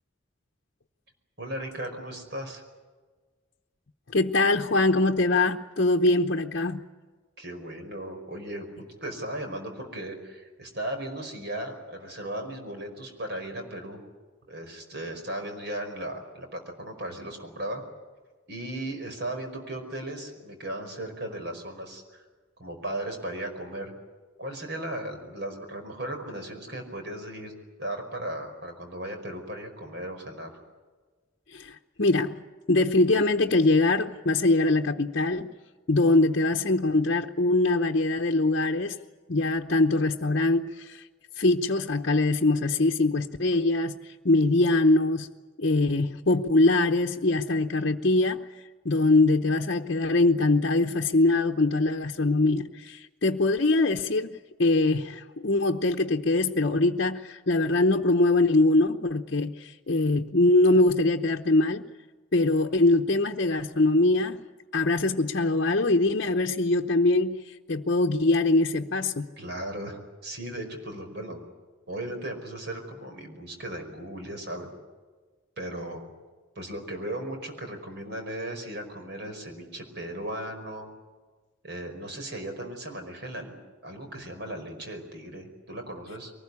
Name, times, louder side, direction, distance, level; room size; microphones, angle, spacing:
voice 1, 1.4-2.6 6.1-6.2 7.4-14.0 14.5-17.8 18.5-22.2 22.6-23.9 24.4-27.5 27.8-30.5 69.4-71.4 71.9-74.7 75.6-76.0 76.6-80.9 81.6-83.6 83.8-86.3, right 1 dB, 55° right, 5.2 m, -36 dB
voice 2, 4.1-6.9 31.5-32.4 32.7-35.5 35.9-39.0 39.3-41.0 41.4-45.3 45.6-48.5 48.8-61.9 62.3-64.4 64.7-69.3, left 2 dB, 55° left, 0.9 m, -23 dB
23.5 x 20.0 x 9.8 m
head